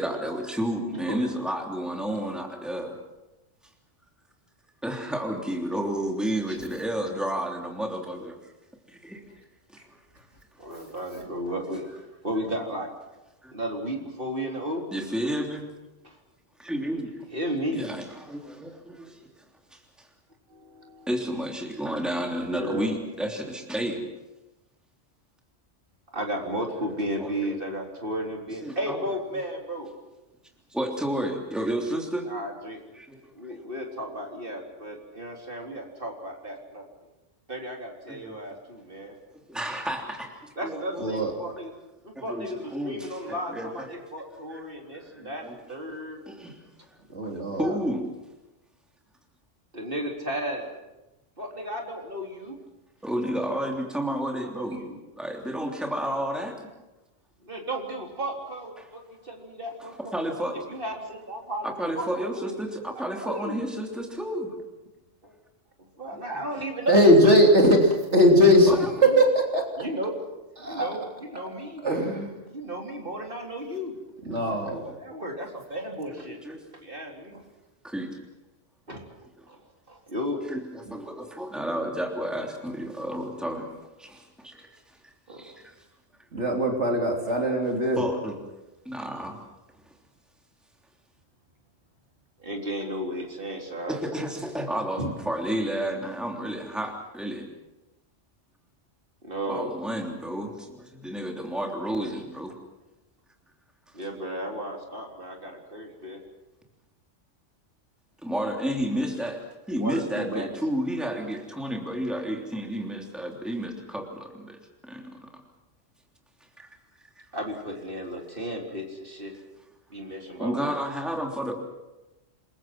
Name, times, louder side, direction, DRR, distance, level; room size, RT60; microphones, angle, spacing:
voice 1, 0.0-3.0 4.8-8.4 8.9-9.2 9.7-9.8 13.4-13.5 14.9-15.7 16.6-17.1 17.7-18.9 21.1-24.1 26.5-27.5 28.6-29.0 30.7-32.3 32.9-33.2 33.5-33.6 38.1-38.4 39.5-41.1 42.1-44.0 44.5-44.6 44.9-45.6 46.3-46.6 47.5-48.0 53.0-54.8 55.2-56.6 58.8-58.9 60.1-60.5 61.6-64.5 68.7-68.9 74.3-75.0 76.3-76.6 77.8-78.1 80.5-80.6 80.9-83.7 84.0-84.8 85.3-85.7 87.9-88.4 88.8-89.4 93.9-95.0 95.2-97.5 99.5-102.5 108.2-109.4 109.7-114.6 114.8-115.3 116.6-116.7 117.2-117.3 120.4-121.5, equal, ahead, 1 dB, 3.3 m, -31 dB
voice 2, 0.9-1.3 6.5-6.6 10.6-12.9 13.5-14.8 16.0-16.2 17.3-17.9 20.5-21.1 22.5-23.0 26.1-29.9 32.2-32.8 33.3-36.8 37.5-39.1 40.6-41.7 42.0-46.2 47.2-47.8 49.7-50.7 51.4-52.6 54.4-55.0 57.4-60.2 60.7-62.5 62.9-63.6 65.2-65.3 66.0-67.4 69.0-69.2 69.8-70.2 70.6-71.8 72.5-73.9 74.6-76.4 76.8-77.4 78.9-79.0 79.5-79.6 79.9-80.4 85.3-85.4 92.5-94.0 95.0-95.1 99.2-99.7 103.9-106.2 109.7-110.5 117.3-119.3 119.9-120.8, equal, 45° right, 1 dB, 4.2 m, -34 dB
voice 3, 41.0-41.3 47.1-47.7 66.9-68.7 69.2-69.6 70.6-70.8 71.8-72.3 74.3-74.8 80.9-81.0 86.3-88.0, equal, 65° right, 1 dB, 3.7 m, -20 dB
28.0 x 22.0 x 6.2 m, 1.0 s
omnidirectional pair, 1.3 m